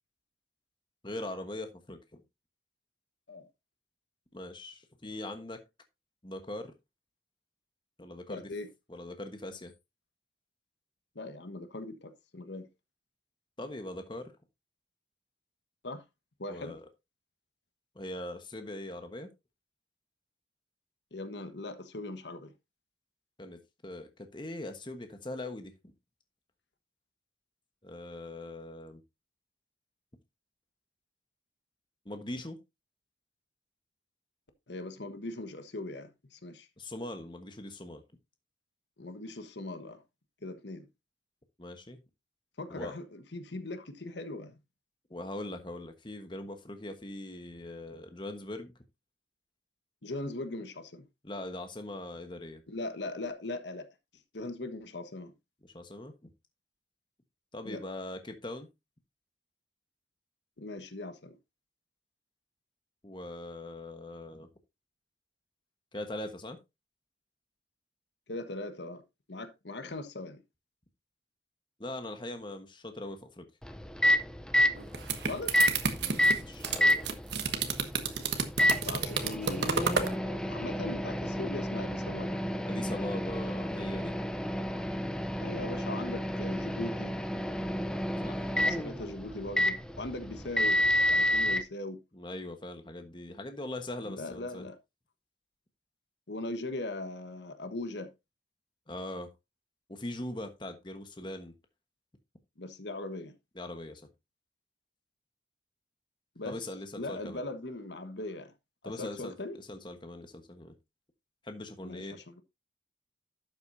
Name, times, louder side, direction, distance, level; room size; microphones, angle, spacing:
voice 1, 1.0-2.2 4.3-5.6 6.2-6.7 8.0-8.5 8.9-9.7 13.6-14.3 16.5-16.8 17.9-19.3 23.4-25.9 27.8-29.0 32.0-32.6 36.8-38.0 41.6-42.0 42.7-42.9 45.1-48.7 51.2-52.6 55.7-56.1 57.5-58.7 63.0-64.5 65.9-66.6 71.8-73.5 76.0-77.1 82.7-84.1 88.2-88.5 92.1-94.6 98.9-99.3 99.9-101.5 103.5-104.0 106.4-107.4 108.8-110.7 111.4-112.2, left 1 dB, 25° left, 1.2 m, -41 dB
voice 2, 8.3-8.7 11.1-12.7 15.8-16.0 16.4-16.8 21.1-22.5 34.7-36.7 39.0-40.0 40.4-40.9 42.6-44.5 50.0-51.1 52.7-53.9 54.3-55.3 57.6-57.8 60.6-61.4 68.3-69.0 69.3-70.4 75.2-75.7 78.6-82.4 85.4-87.1 88.6-90.8 91.1-92.0 94.0-94.7 96.3-98.1 101.2-101.3 102.6-103.3 106.3-106.5 106.9-108.5 108.8-109.6 111.8-112.4, left 2 dB, 75° left, 1.3 m, -40 dB
Microwave oven, 73.6-91.6, left 1 dB, 5° left, 0.7 m, -30 dB
sound 1, 74.7-80.1, right 5 dB, 70° right, 1.3 m, -31 dB
12.0 x 8.0 x 2.7 m
head